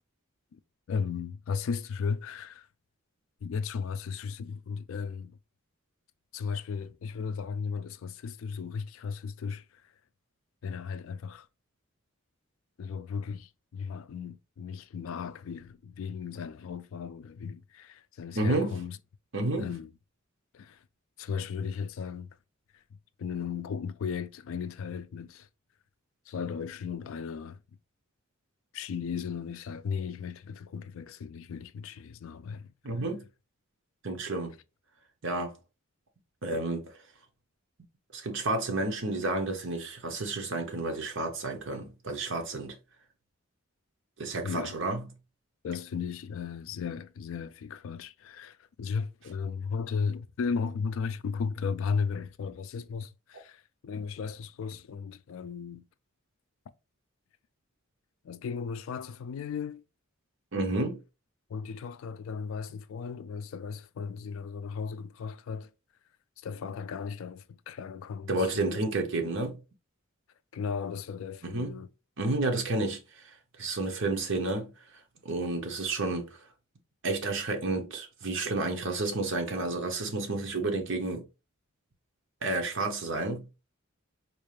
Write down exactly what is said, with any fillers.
ähm, rassistische, die jetzt schon rassistisch sind. Und ähm, zum Beispiel, ich würde sagen, jemand ist rassistisch, so richtig rassistisch, wenn er halt einfach so wirklich jemanden nicht mag, we wegen seiner Hautfarbe oder wegen seines Mhm. Herkommens. Mhm. Ähm, zum Beispiel würde ich jetzt sagen, ich bin in einem Gruppenprojekt eingeteilt mit zwei Deutschen und einer Chinesin und ich sage, nee, ich möchte bitte Gruppe wechseln, ich will nicht mit Chinesen arbeiten. Mhm. Klingt schlimm. Ja, ähm, es gibt schwarze Menschen, die sagen, dass sie nicht rassistisch sein können, weil sie schwarz sein können, weil sie schwarz sind. Ist ja Quatsch, Ja, oder? das finde ich äh, sehr, sehr viel Quatsch. Also ich habe ähm, heute einen Film auf dem Unterricht geguckt, da behandeln wir von Rassismus im Englisch-Leistungskurs und ähm, es ging um eine schwarze Familie Mhm. und die Tochter hatte dann einen weißen Freund und als der weiße Freund sie dann so nach Hause gebracht hat, ist der Vater gar nicht darauf klargekommen, Der wollte dass, dem Trinkgeld geben, ne? genau, das war der Film, Mhm. ja. Mhm, ja, das kenne ich. Das ist so eine Filmszene. Und das ist schon echt erschreckend, wie schlimm eigentlich Rassismus sein kann. Also Rassismus muss nicht unbedingt gegen äh, Schwarze sein.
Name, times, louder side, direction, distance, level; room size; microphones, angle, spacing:
voice 1, 0.9-2.7 3.4-5.3 6.3-9.9 10.6-11.5 12.8-19.0 19.6-19.9 20.5-20.8 21.2-22.3 23.2-25.5 26.3-27.6 28.7-32.7 44.4-44.7 45.6-55.8 58.2-59.8 61.5-65.7 66.4-68.8 70.5-71.9, left 6 dB, 65° left, 0.3 m, -35 dB
voice 2, 18.4-18.8 19.3-19.7 32.8-33.3 34.0-34.6 35.2-35.6 36.4-37.0 38.1-42.8 44.2-45.1 60.5-61.0 66.6-66.7 68.3-69.6 71.4-71.8 72.2-76.5 77.0-81.3 82.4-83.5, right 2 dB, 60° right, 0.8 m, -31 dB
4.3 x 2.5 x 3.2 m
head